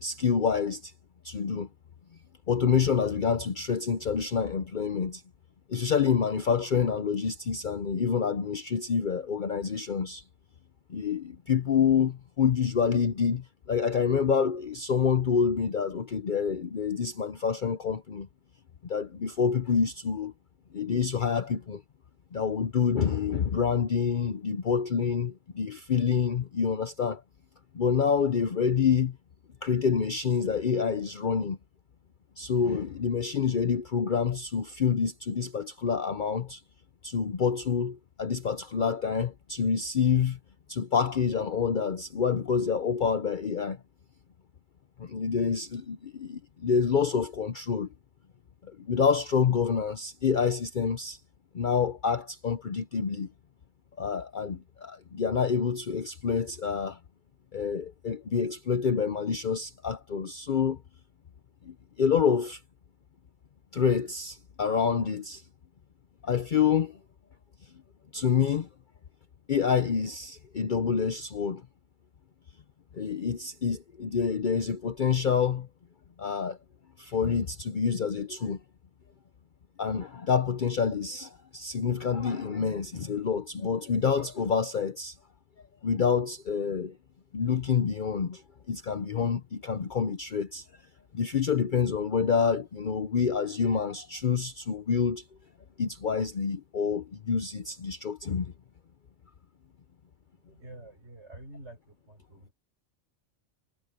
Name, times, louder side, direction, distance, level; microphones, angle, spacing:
voice 1, 0.0-0.9 1.2-1.7 2.5-5.2 5.7-10.2 10.9-18.3 18.8-20.3 20.7-21.8 22.3-27.2 27.7-29.2 29.6-31.6 32.4-36.6 37.0-40.4 40.7-43.8 45.0-47.9 48.6-51.2 51.5-53.3 54.0-57.0 57.5-60.8 61.6-62.6 63.7-65.4 66.2-67.0 68.1-68.7 69.5-71.6 72.9-75.7 76.2-76.6 77.0-78.6 79.8-85.2 85.8-87.0 87.3-88.4 88.7-90.7 91.1-95.2 95.8-98.5, left 6 dB, 50° left, 0.8 m, -27 dB
voice 2, 100.5-102.5, right 1 dB, 70° right, 8.0 m, -48 dB
omnidirectional pair, 1.3 m